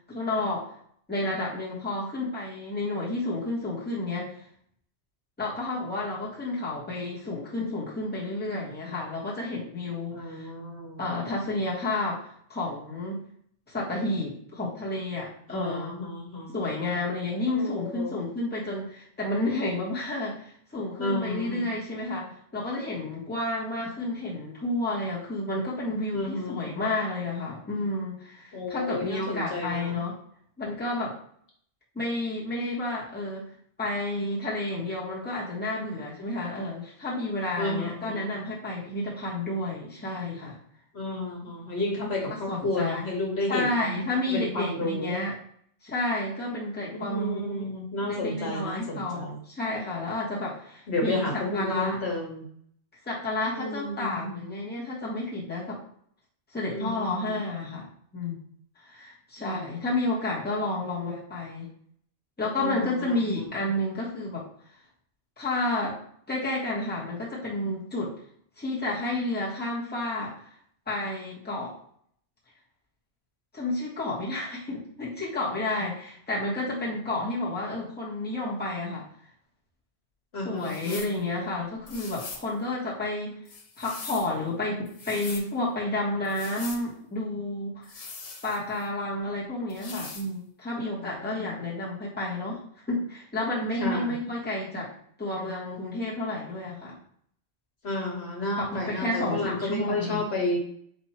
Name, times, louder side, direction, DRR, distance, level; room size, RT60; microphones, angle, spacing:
voice 1, 0.1-0.7 1.1-4.3 5.4-10.5 11.0-13.2 13.7-15.9 16.5-30.1 30.6-31.2 31.9-33.5 33.8-40.6 41.4-41.5 42.5-43.0 43.5-45.3 45.8-47.7 48.0-52.0 53.0-55.8 56.5-57.9 58.1-58.4 58.8-61.7 62.4-64.4 65.4-66.0 66.3-68.1 68.6-70.5 70.9-71.7 73.5-79.0 80.4-83.4 83.8-87.9 88.4-92.6 92.9-94.9 95.2-97.0 98.6-100.2, left 2 dB, 10° left, -6 dB, 1.3 m, -31 dB
voice 2, 10.1-11.1 15.5-16.5 17.5-18.3 21.0-21.7 26.1-26.8 28.5-30.0 37.6-38.3 40.9-45.2 46.9-49.4 50.9-52.4 53.4-54.4 56.7-57.4 62.6-63.2 80.3-81.0 91.2-91.6 93.8-94.1 97.8-100.6, left 1 dB, 70° left, -2 dB, 1.4 m, -32 dB
sound 1, 80.6-81.2 81.9-82.5 83.5-84.3 84.9-85.5 86.2-86.8 87.8-88.9 89.7-90.3, left 4 dB, 40° left, 0.6 m, -41 dB
4.5 x 2.7 x 4.3 m, 0.63 s
omnidirectional pair, 1.1 m